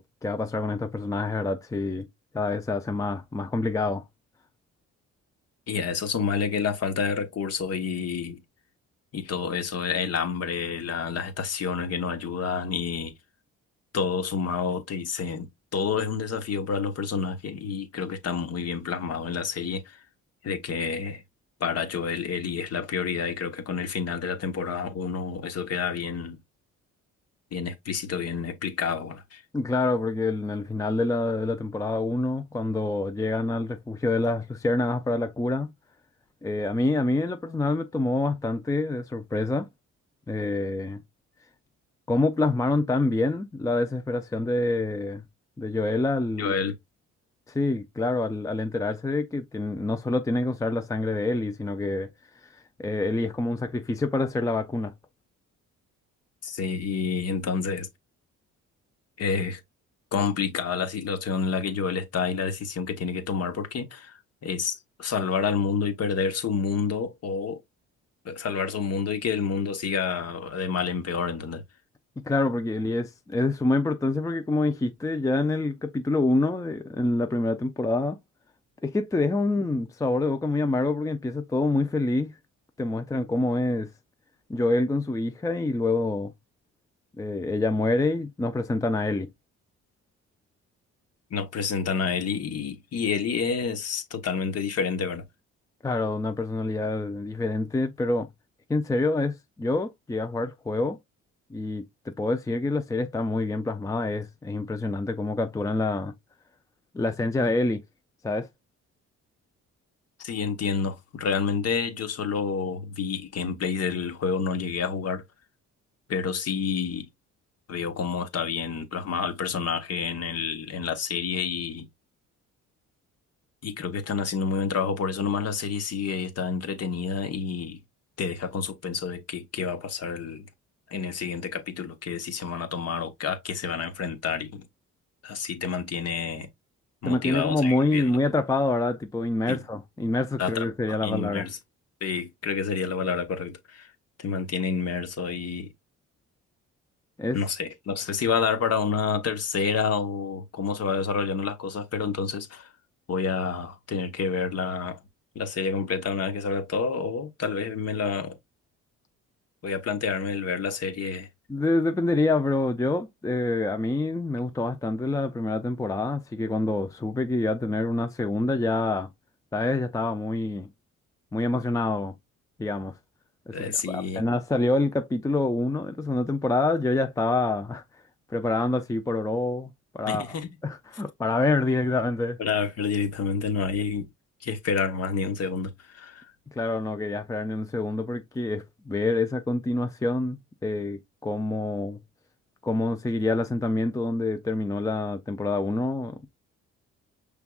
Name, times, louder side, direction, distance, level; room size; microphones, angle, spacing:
voice 1, 0.2-2.1 2.3-4.0 29.5-35.7 36.4-39.7 40.3-41.0 42.1-45.2 45.6-46.5 47.5-52.1 52.8-54.9 72.3-78.2 78.8-82.3 82.8-83.9 84.5-86.3 87.2-89.3 95.8-98.3 98.7-101.0 101.5-106.1 106.9-107.8 108.2-108.5 137.0-141.5 147.2-147.4 161.5-169.1 169.5-170.7 171.3-172.1 172.6-172.9 173.5-177.8 178.3-180.3 180.6-182.4 186.5-192.0 192.6-196.2, left 2 dB, 10° left, 0.5 m, -26 dB
voice 2, 5.7-8.4 9.1-13.1 13.9-20.0 20.4-21.2 21.6-26.4 27.5-29.4 46.4-46.7 56.4-57.9 59.2-59.6 60.1-67.6 68.2-71.6 91.3-95.2 110.2-115.2 116.1-117.1 117.7-121.8 123.6-127.8 128.2-130.5 130.9-134.6 135.2-136.5 137.0-138.1 139.5-139.6 140.4-141.6 142.0-143.9 144.2-145.7 147.3-152.7 153.1-155.0 155.3-158.3 159.6-161.3 173.5-174.2 180.1-180.5 182.4-184.0 184.4-186.2, left 6 dB, 55° left, 1.1 m, -29 dB
5.7 x 3.5 x 2.3 m
cardioid pair, 90°, 30 cm